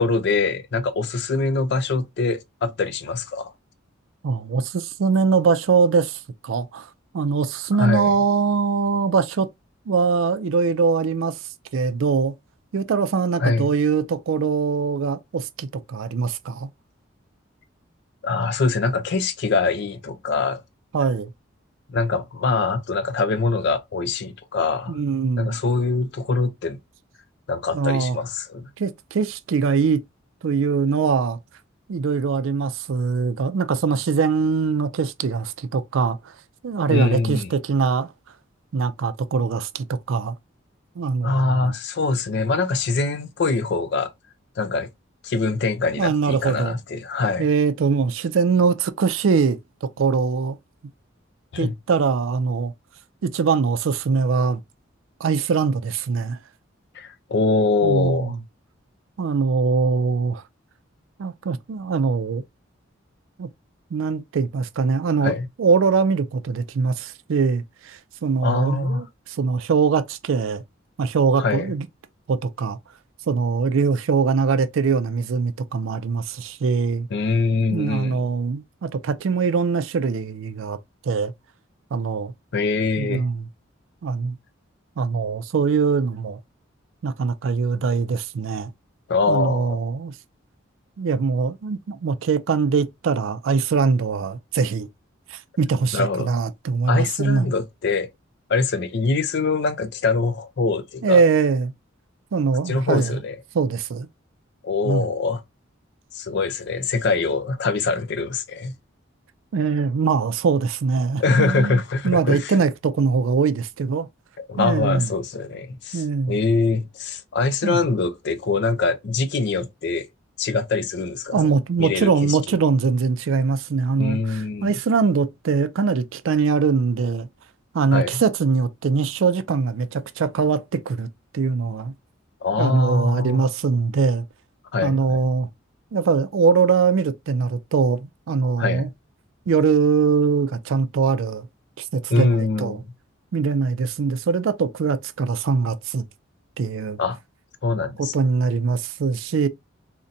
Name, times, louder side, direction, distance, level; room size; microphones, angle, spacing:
voice 1, 0.0-3.5 7.8-8.1 13.4-13.7 18.2-20.6 21.9-25.0 25.4-26.8 27.5-28.7 36.9-37.5 41.2-44.1 44.6-44.9 45.2-47.5 51.5-51.7 56.9-58.4 65.2-65.5 68.4-69.0 71.4-71.7 77.1-78.2 82.5-83.3 89.1-89.8 95.9-96.3 96.9-98.1 98.5-101.2 102.7-103.4 104.6-105.4 106.1-108.7 111.2-112.6 114.4-120.1 120.4-122.4 124.0-124.7 127.9-128.2 132.4-133.5 134.7-135.3 138.6-138.9 142.1-142.8 147.0-147.2 147.6-148.1, left 3 dB, 60° left, 0.4 m, -23 dB
voice 2, 4.2-6.9 7.1-9.5 9.9-11.4 11.7-12.3 12.7-16.7 20.9-21.3 24.9-25.6 27.7-28.2 28.8-30.0 30.4-31.4 31.9-36.2 36.6-38.1 38.7-40.3 41.0-41.7 46.0-46.8 47.4-50.6 51.6-52.7 53.2-54.6 55.2-56.4 57.8-58.4 59.2-60.4 61.2-62.4 63.4-63.5 63.9-70.6 71.0-71.9 72.3-72.8 73.3-77.1 77.7-80.8 81.1-81.3 81.9-82.3 83.0-83.5 84.0-84.4 85.0-86.4 87.0-88.7 89.3-90.1 91.0-94.9 95.3-97.5 101.0-101.7 102.3-103.2 103.5-104.1 104.8-105.1 109.5-111.8 112.0-114.1 114.6-115.1 115.9-116.4 117.6-117.8 121.3-127.3 127.7-131.1 131.3-131.9 132.6-134.2 134.8-135.5 135.9-138.9 139.5-141.5 141.8-142.8 143.3-146.0 146.6-147.0 148.0-149.5, right 5 dB, 80° right, 0.4 m, -22 dB
3.9 x 2.1 x 2.6 m
head